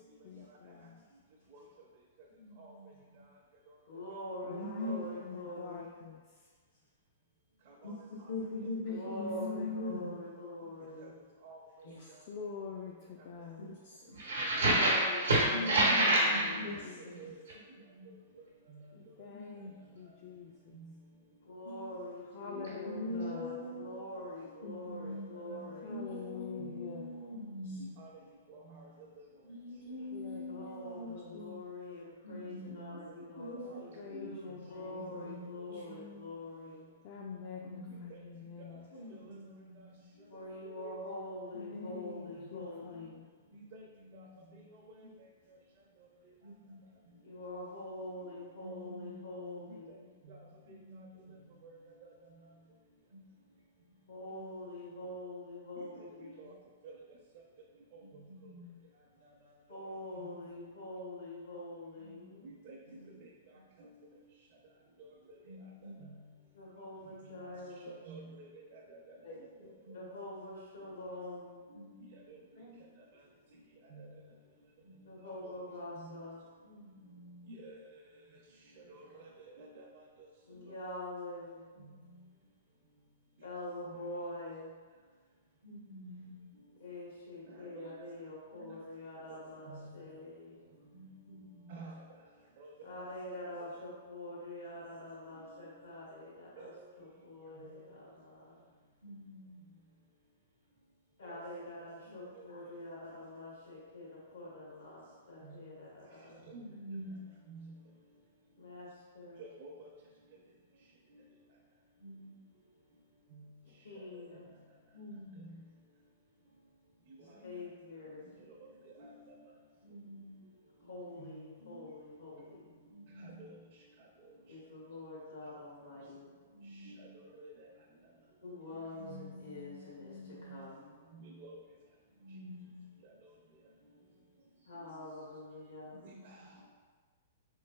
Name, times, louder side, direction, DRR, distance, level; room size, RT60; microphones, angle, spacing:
voice 1, 0.2-1.0 4.4-6.2 8.9-10.2 12.2-13.8 16.8-17.4 19.2-20.8 22.3-23.6 25.8-27.2 30.1-31.5 33.6-35.3 37.0-38.9 41.5-43.3, left 6 dB, 50° left, 0 dB, 0.3 m, -47 dB
voice 2, 2.3-3.2 5.7-5.9 14.1-16.7 17.1-17.2 17.8-18.1 19.3-20.0 22.6-23.2 24.8-25.7 27.3-28.0 32.2-33.3 34.1-34.4 34.9-35.9 37.1-38.1 39.2-40.0 41.5-42.0 44.0-44.6 46.4-47.2 48.6-49.1 49.4-49.7 50.7-51.5 53.1-53.2 54.4-55.0 58.0-58.8 60.1-60.4 62.0-62.4 65.4-66.1 67.1-67.6 69.6-70.2 71.7-72.2 74.8-75.2 76.6-77.5 81.8-82.3 85.6-86.6 90.9-91.8 99.0-99.7 106.5-107.2 112.0-112.4 114.9-115.5 119.8-120.4 122.9-123.5 126.5-127.2 128.7-130.7 132.2-132.8 136.1-136.7, right 1 dB, 90° right, -4 dB, 0.7 m, -37 dB
voice 3, 3.8-6.0 8.9-11.2 14.5-15.6 16.0-16.2 21.4-26.1 30.5-36.9 40.3-43.2 47.2-50.1 54.1-56.5 59.7-62.5 66.5-68.1 69.9-71.6 75.0-76.4 80.5-81.7 83.4-84.8 86.8-90.7 92.8-96.7 97.0-98.6 101.2-106.5 108.6-109.4 113.8-114.4 117.4-118.3 120.8-122.7 124.5-126.3 128.4-131.0 134.6-136.0, left 1 dB, 90° left, -6 dB, 1.4 m, -45 dB
voice 4, 4.5-5.0 7.8-7.9 8.3-10.2 11.8-12.1 13.6-14.2 15.7-15.9 16.6-16.8 17.0-17.3 21.6-21.8 22.9-24.0 24.6-24.8 25.9-27.8 29.4-31.6 32.9-33.0 33.4-34.4 34.8-34.9 35.7-36.3 37.6-37.7 38.9-39.3 41.6-42.1 42.9-43.0 45.0-45.1 63.0-63.1 63.6-63.7 69.2-69.7 72.6-72.7 80.5-80.7 88.5-88.8 102.1-102.6 117.2-117.6 120.8-121.2 121.6-121.9, left 2 dB, 70° left, -6 dB, 0.7 m, -42 dB
voice 5, 16.6-17.4 18.7-19.0 20.7-20.9 22.5-22.9 24.2-24.7 26.6-26.9 28.0-28.1 28.5-28.9 29.2-29.3 32.3-32.7 33.7-33.8 34.5-34.7 38.1-38.2 39.3-39.4 40.6-40.9 42.4-42.6 43.5-43.8 44.1-44.2 45.0-45.1 49.7-50.0 50.2-50.5 51.6-51.7 55.8-56.0 56.4-56.6 56.8-56.9 58.1-58.3 62.4-63.0 63.8-64.2 66.0-66.3 67.2-67.6 67.9-69.2 71.7-72.4 73.9-74.2 76.0-76.1 77.6-77.7 78.9-79.3 79.6-79.9 81.8-82.0 83.8-83.9 87.5-88.0 89.3-89.4 89.6-90.1 91.7-92.0 92.6-92.7 95.3-95.8 96.6-96.7 97.6-97.7 101.2-101.4 102.4-102.5 105.4-105.7 106.5-106.6 107.5-107.7 109.4-109.9 111.1-111.2 113.3-113.6 114.1-114.2 115.4-115.6 118.6-119.4 121.2-121.5 123.2-123.5 126.8-127.1 127.4-127.7 129.1-129.5 131.1-131.6 134.7-135.2 136.0-136.1, right 3 dB, 50° right, -5 dB, 0.5 m, -51 dB
3.9 x 3.1 x 2.2 m, 1.5 s
hypercardioid pair, 140°, 0 cm